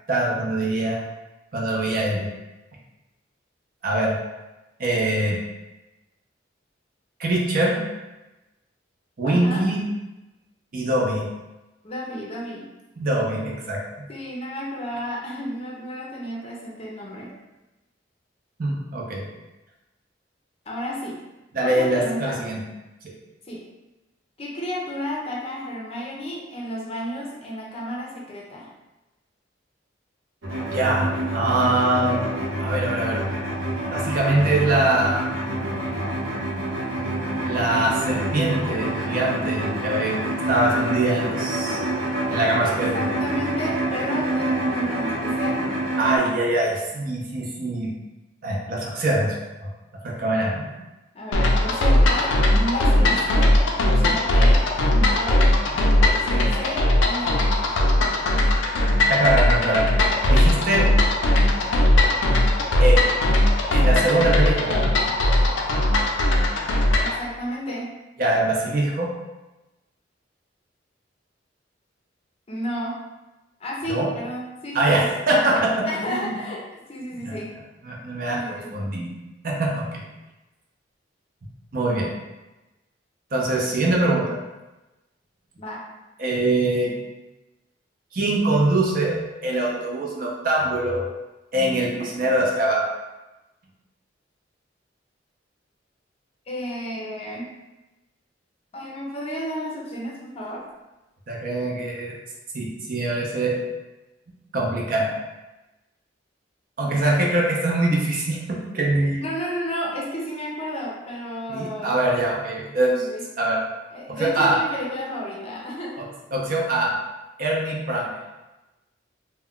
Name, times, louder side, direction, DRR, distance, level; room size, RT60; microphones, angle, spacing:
voice 1, 0.1-1.0 1.5-2.2 3.8-4.1 4.8-5.4 7.2-7.8 9.2-9.9 10.7-11.2 13.0-13.8 18.6-19.2 21.5-22.6 30.7-32.2 32.6-33.2 33.9-35.3 37.4-40.2 40.5-41.8 42.3-43.0 46.0-47.9 48.4-49.3 50.0-50.7 59.1-59.9 60.3-60.9 62.8-63.0 63.7-64.9 68.2-69.1 73.9-74.1 74.7-76.3 77.2-77.4 77.8-79.1 79.4-80.0 81.7-82.1 83.3-84.4 86.2-86.9 88.1-91.0 91.5-92.8 101.3-102.1 102.5-103.5 104.5-105.2 106.8-109.2 111.5-112.9 113.4-113.6 114.1-114.6 116.0-116.1 116.3-116.9 117.4-118.1, right 1 dB, 50° right, -2 dB, 0.5 m, -23 dB
voice 2, 9.2-9.7 11.8-12.7 14.1-17.3 20.7-21.2 21.6-22.4 23.5-23.6 24.4-28.7 42.7-45.6 51.1-53.5 53.8-55.5 56.0-57.8 66.9-68.0 72.5-73.0 73.6-75.1 75.8-77.6 78.3-78.7 85.6-85.8 96.5-97.5 98.7-100.6 109.2-112.0 112.8-113.3 113.9-116.0, equal, 30° left, -3 dB, 0.5 m, -32 dB
sound 1, 30.4-46.2, right 1 dB, 85° right, 0.9 m, -27 dB
sound 2, 51.3-67.2, left 1 dB, 85° left, 0.4 m, -19 dB
2.3 x 2.1 x 3.6 m, 1.0 s
head